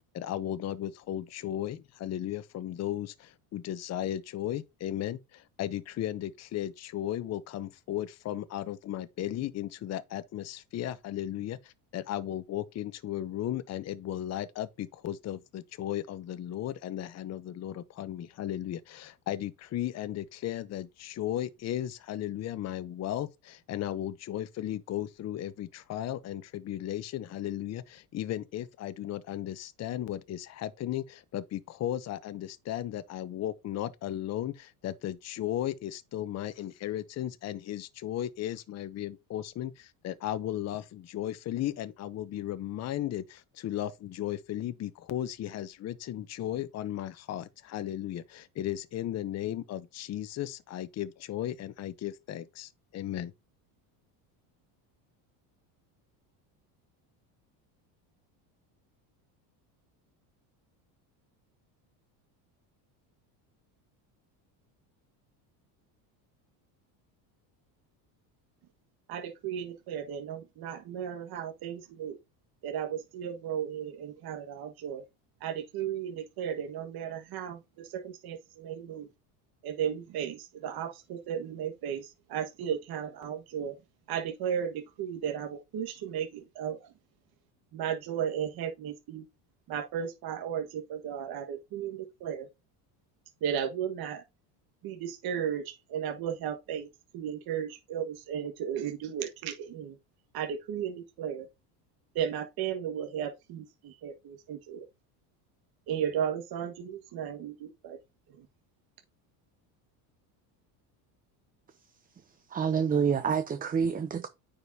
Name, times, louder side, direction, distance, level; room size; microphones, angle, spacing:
voice 1, 0.1-53.3, left 12 dB, 35° left, 0.7 m, -35 dB
voice 2, 69.1-72.2 72.6-75.0 75.4-79.1 79.6-83.8 84.1-86.9 87.7-89.2 89.7-92.5 93.4-94.2 94.8-96.9 97.1-100.0 100.3-101.5 102.1-104.8 105.9-108.0 108.3-108.5, right 8 dB, 50° right, 1.6 m, -35 dB
voice 3, 112.5-114.3, right 6 dB, 20° right, 0.5 m, -27 dB
9.1 x 5.1 x 2.7 m
cardioid pair, 125°, 46 cm